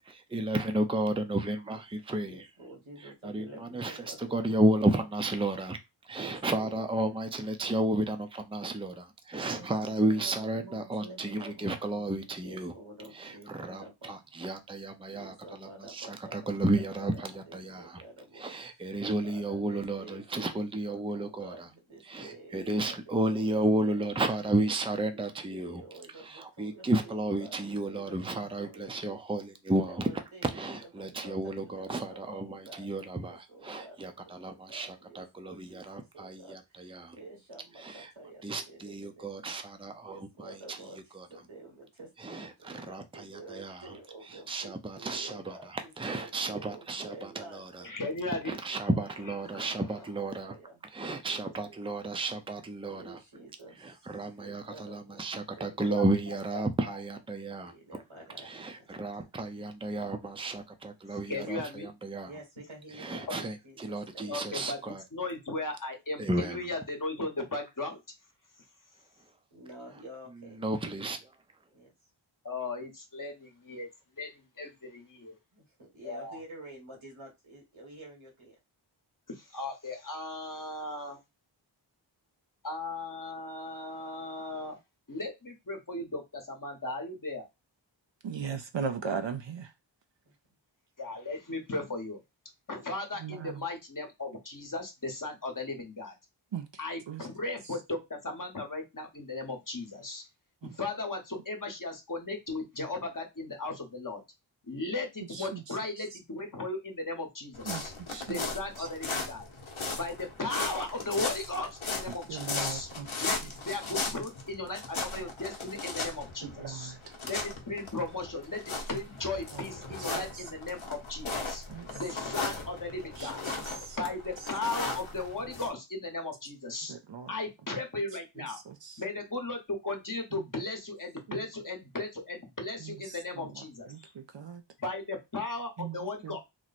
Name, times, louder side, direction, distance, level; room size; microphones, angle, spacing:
voice 1, 0.0-2.5 3.2-5.8 6.0-12.7 13.1-18.0 18.3-21.7 22.1-25.8 26.2-37.2 37.8-38.1 38.4-40.8 41.2-41.3 42.2-43.8 44.5-47.9 48.4-50.5 50.9-53.2 53.8-57.7 58.4-62.3 63.0-65.0 66.2-66.7 70.6-71.3, right 1 dB, 10° right, 0.5 m, -32 dB
voice 2, 2.2-4.7 6.2-6.9 9.5-11.9 12.4-14.2 15.1-18.4 18.7-18.8 19.2-24.4 25.1-29.2 29.7-32.8 33.2-39.3 40.0-48.4 49.5-52.2 52.9-55.2 55.6-56.1 57.6-59.3 61.2-61.4 62.3-63.3 63.6-64.4 69.5-70.6 71.7-71.9 75.5-78.6 90.2-90.3, right 2 dB, 85° right, 1.6 m, -50 dB
voice 3, 47.8-48.6 48.8-48.9 49.5-49.7 55.9-56.1 56.5-57.0 57.5-57.6 61.3-61.9 63.3-63.4 64.3-64.8 65.1-68.0 72.4-73.9 74.2-75.4 76.0-76.4 79.3-81.2 82.6-84.8 85.1-87.5 91.0-92.2 92.7-96.1 96.8-100.2 100.8-104.2 104.6-107.9 108.3-109.5 110.0-112.9 113.2-113.4 113.6-116.9 117.2-121.6 121.9-123.4 124.0-126.9 127.3-128.6 129.0-134.1 134.8-136.4, left 2 dB, 40° left, 1.0 m, -36 dB
voice 4, 88.2-89.7 93.2-93.7 96.5-97.3 97.6-97.8 100.6-100.8 105.2-106.2 107.6-108.4 108.8-108.9 112.1-113.5 116.4-117.2 119.5-119.7 120.0-120.4 121.7-122.0 123.2-124.0 124.4-124.5 126.8-127.3 128.4-129.0 130.3-130.5 131.3-131.5 132.8-134.6 135.8-136.4, right 6 dB, 70° right, 0.5 m, -40 dB
sound 1, 107.5-125.7, left 3 dB, 90° left, 0.8 m, -37 dB
3.0 x 2.1 x 4.0 m
wide cardioid pair, 45°, 47 cm